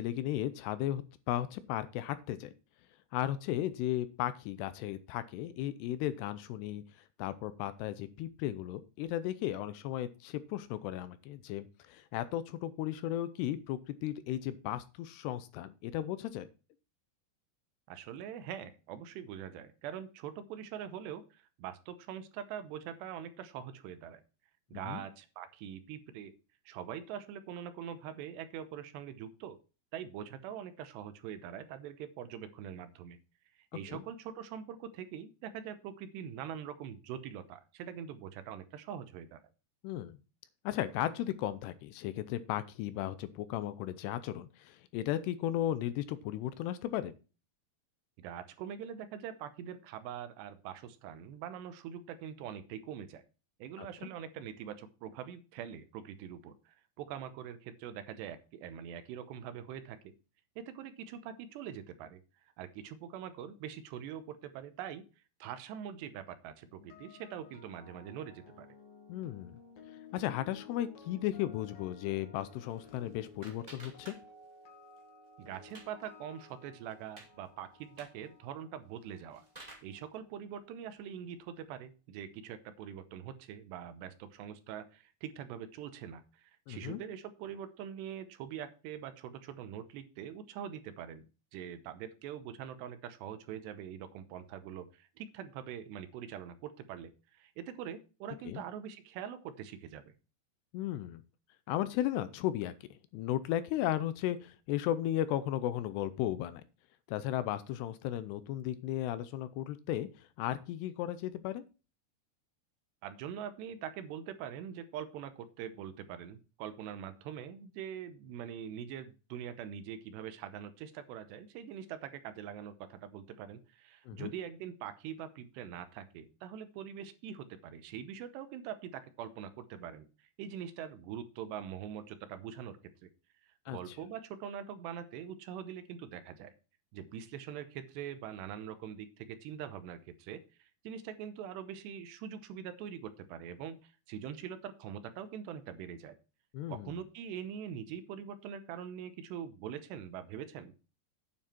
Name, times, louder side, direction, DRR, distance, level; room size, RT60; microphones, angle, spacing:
voice 1, 0.0-2.5 3.1-6.8 7.2-16.5 24.9-25.0 33.9-34.0 39.8-40.2 40.7-47.1 53.8-53.9 69.1-69.6 70.1-74.1 86.7-87.0 98.5-98.6 100.7-101.2 101.7-102.7 103.1-106.6 107.1-111.6 124.1-124.3 133.7-134.0 146.5-147.0, left 13 dB, 80° left, 13 dB, 2.6 m, -35 dB
voice 2, 17.9-24.2 24.7-26.3 26.7-29.6 29.9-33.2 33.7-39.4 48.2-53.2 53.6-60.1 60.6-62.2 62.6-65.0 65.4-68.7 75.4-79.5 79.8-91.2 91.5-100.1 113.0-130.1 130.4-133.1 133.7-136.5 136.9-146.2 146.7-150.7, right 9 dB, 80° right, 10 dB, 2.9 m, -43 dB
sound 1, 66.7-80.7 81.0-81.3, left 5 dB, 60° left, 3.9 m, -56 dB
sound 2, 72.6-74.7 75.0-76.0 76.4-76.5 76.9-77.3 77.8-78.2 79.0-80.0, right 2 dB, 20° right, 1.2 m, -53 dB
9.3 x 7.1 x 4.3 m, 0.33 s
omnidirectional pair, 5.1 m